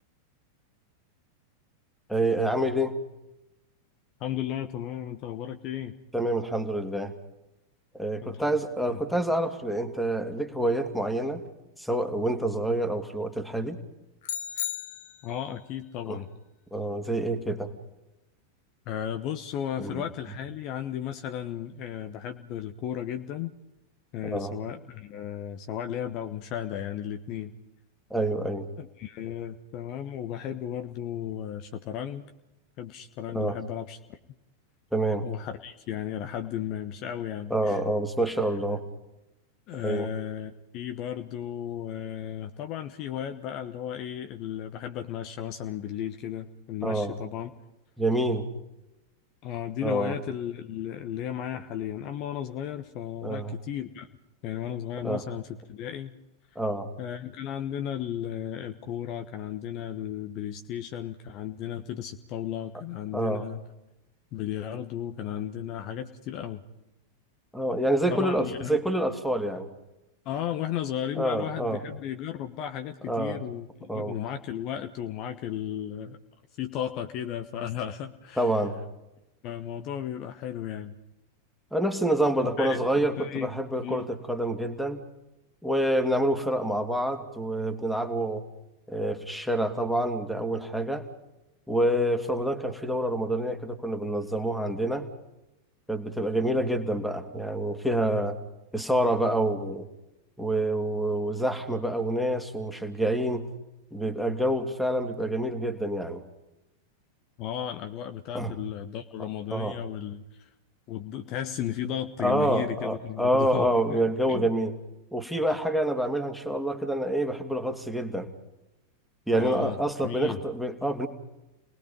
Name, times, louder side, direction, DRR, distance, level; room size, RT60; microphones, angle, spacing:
voice 1, 2.1-2.9 6.1-7.1 7.9-11.4 11.8-13.8 16.1-16.2 16.7-17.7 19.8-20.0 24.3-24.5 28.1-28.7 33.3-33.6 34.9-35.2 37.5-38.8 39.8-40.1 46.8-47.1 48.0-48.5 49.8-50.1 53.2-53.5 55.0-55.2 56.6-56.9 63.1-63.5 67.5-69.7 71.2-71.8 73.1-73.4 73.9-74.2 78.4-78.8 81.7-85.0 85.6-88.4 88.9-91.0 91.7-95.1 95.9-98.4 98.7-99.9 100.4-103.5 103.9-106.2 108.3-108.5 109.5-109.8 112.2-114.7 115.1-118.3 119.3-121.1, right 1 dB, ahead, 7 dB, 2.5 m, -27 dB
voice 2, 4.2-5.9 8.2-8.4 8.9-9.0 15.2-16.3 18.9-23.5 24.1-27.5 28.8-32.3 32.8-34.2 35.2-37.8 39.7-47.5 49.4-54.1 54.4-56.2 57.0-63.6 64.3-66.6 68.1-68.8 70.2-76.2 76.6-78.5 79.4-80.9 82.6-83.5 83.8-84.1 107.4-110.5 110.9-114.0 114.3-114.5 119.3-119.8 120.0-120.4, left 10 dB, 40° left, 7 dB, 1.2 m, -34 dB
sound 1, 14.2-15.6, left 10 dB, 55° left, 1.4 m, -35 dB
29.5 x 20.5 x 5.4 m, 0.93 s
figure-of-eight pair, 90°, 0 cm